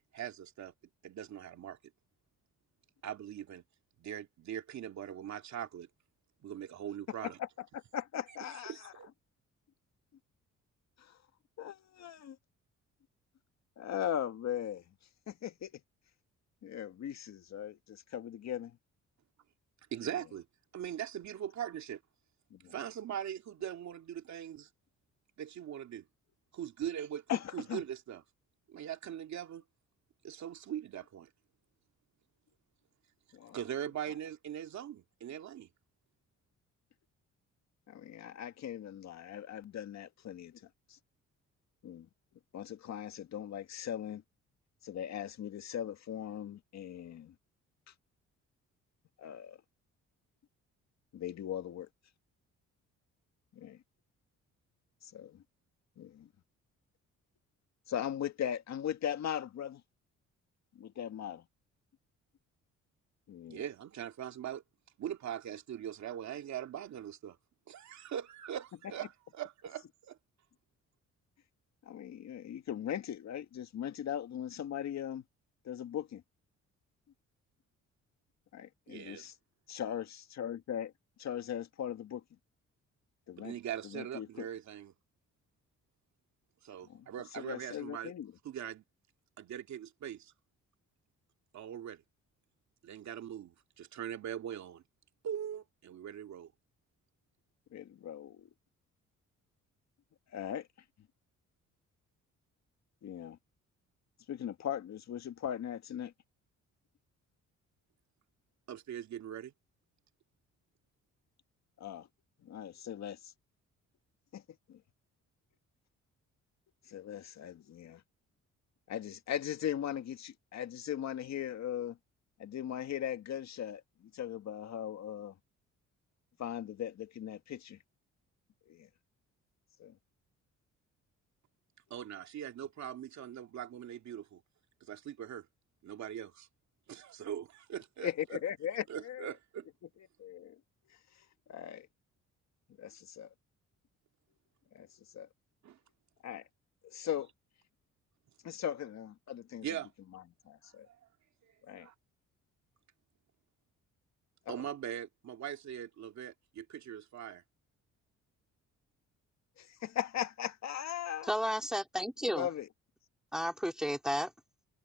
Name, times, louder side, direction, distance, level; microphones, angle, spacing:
voice 1, 0.1-0.7 1.0-1.8 3.0-3.6 4.0-5.9 6.4-7.4 8.7-9.1 19.9-20.5 20.7-22.0 22.7-24.7 25.4-26.1 26.5-27.2 27.5-28.2 28.7-29.6 30.2-31.3 33.5-35.7 63.5-64.6 65.0-67.4 67.7-70.2 78.9-79.3 83.4-84.9 86.6-88.1 88.4-88.8 89.4-90.3 91.5-92.0 92.8-94.8 95.2-96.5 108.7-109.5 131.9-134.4 134.8-135.5 135.8-136.5 136.9-138.1 138.9-139.7 145.6-145.8 149.6-149.9 150.9-151.0 151.8-151.9 154.5-157.4, right 10 dB, 65° right, 2.3 m, -41 dB
voice 2, 7.2-8.9 11.0-11.2 11.6-12.4 13.8-14.9 15.3-15.8 16.6-18.8 22.5-22.7 27.3-27.8 33.3-33.6 37.9-41.0 41.8-42.1 42.5-44.2 44.8-47.3 49.2-49.6 51.1-51.9 53.5-53.8 55.0-55.4 56.0-56.3 57.9-59.8 60.7-61.5 63.3-63.6 71.8-75.2 75.6-76.2 78.5-79.3 79.7-80.9 81.2-82.2 83.3-83.6 83.8-84.5 86.9-88.3 97.7-98.5 100.3-100.7 103.0-103.4 104.3-106.1 111.8-112.1 112.4-113.3 114.3-114.4 114.7-114.8 116.9-118.0 118.9-122.0 122.4-125.4 126.4-127.8 128.7-128.9 129.8-130.0 138.0-139.3 140.0-140.6 140.9-141.0 141.5-141.9 142.8-143.3 144.7-144.9 145.1-145.3 146.2-146.4 146.8-147.3 148.4-149.8 150.1-150.9 151.6-151.9 154.5-154.6 159.6-161.3 162.3-162.7, left 10 dB, 65° left, 1.9 m, -39 dB
voice 3, 161.3-162.5 163.3-164.3, equal, ahead, 3.3 m, -33 dB
cardioid pair, 90°, 30 cm